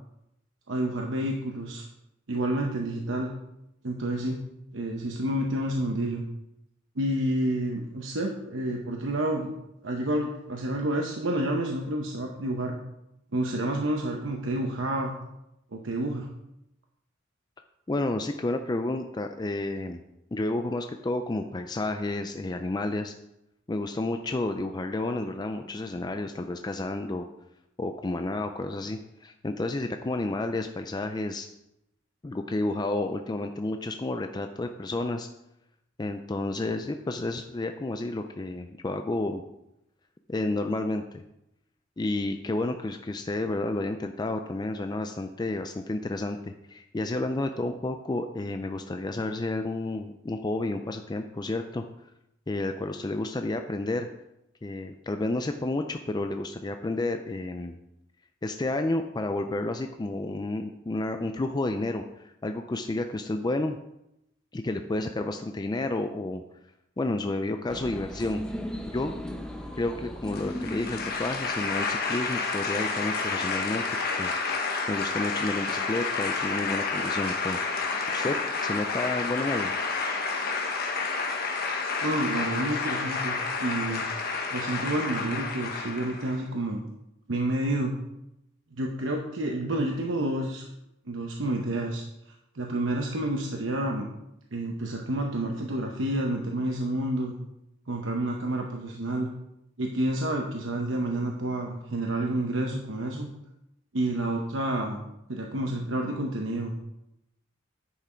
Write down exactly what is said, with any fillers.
a dibujar vehículos, igualmente en digital. Entonces sí, eh, sí estoy muy metido en ese mundillo. Y usted, eh, por otro lado, ¿ha llegado a hacer algo de esto? Bueno, ya me mencionó que le gustaba dibujar. Me gustaría más o menos saber cómo qué dibujaba o qué dibuja. Bueno, sí, qué buena pregunta. Eh, yo dibujo más que todo como paisajes, eh, animales. Me gusta mucho dibujar leones, ¿verdad? Muchos escenarios, tal vez cazando o con manada o cosas así. Entonces, sí, sería como animales, paisajes. Algo que he dibujado últimamente mucho es como retrato de personas. Entonces, sí, pues eso sería como así lo que yo hago eh, normalmente. Y qué bueno que, que usted, ¿verdad? Lo haya intentado también, suena bastante, bastante interesante. Y así hablando de todo un poco, eh, me gustaría saber si hay algún un hobby, un pasatiempo, ¿cierto? Eh, el cual a usted le gustaría aprender, que tal vez no sepa mucho, pero le gustaría aprender em, este año para volverlo así como un, una- un flujo de dinero, algo que usted diga que usted es bueno y que le puede sacar bastante dinero o, bueno, en su debido caso, diversión. Yo creo que como lo que le dije, el tatuaje, si no el ciclismo, podría dedicarme profesionalmente porque me gusta mucho andar en bicicleta y tiene muy buena condición y todo. ¿Usted se nota bueno en algo? Bueno, la verdad muy interesante y bastante bueno, ¿verdad? Que usted ya lo tenga así como bien medido. Yo creo que, bueno, yo tengo dos, dos como ideas. La primera es que me gustaría mm, eh, empezar como a tomar fotografías, meterme en ese mundo, comprarme una cámara profesional y quién sabe, quizás el día de mañana pueda generar algún ingreso con eso. Y la otra sería como ser creador de contenido.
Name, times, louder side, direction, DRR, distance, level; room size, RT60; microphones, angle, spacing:
voice 1, 0.7-1.8 2.3-3.3 3.8-4.4 4.7-6.2 7.0-9.5 9.8-12.8 13.3-15.1 15.7-16.3 82.0-84.0 84.5-86.8 87.3-87.9 88.8-90.7 91.1-92.0 92.5-94.1 94.5-97.3 97.9-99.3 99.8-103.3 103.9-105.0 105.3-106.8, right 1 dB, 85° right, 1 dB, 0.9 m, -29 dB
voice 2, 17.9-20.0 20.3-23.1 23.7-27.3 27.8-31.5 32.2-35.3 36.0-39.4 40.3-41.2 42.0-51.8 52.5-54.1 54.6-57.8 58.4-63.8 64.5-66.4 67.0-68.4 68.8-69.2 69.8-73.8 74.1-74.3 74.9-77.6 78.1-78.4 78.6-79.7, left 2 dB, 20° left, 6 dB, 0.4 m, -31 dB
sound 1, 67.7-72.1, equal, 5° left, 0.8 m, -37 dB
sound 2, 70.3-86.4, left 4 dB, 55° left, 1.2 m, -30 dB
10.0 x 6.1 x 4.4 m, 0.85 s
head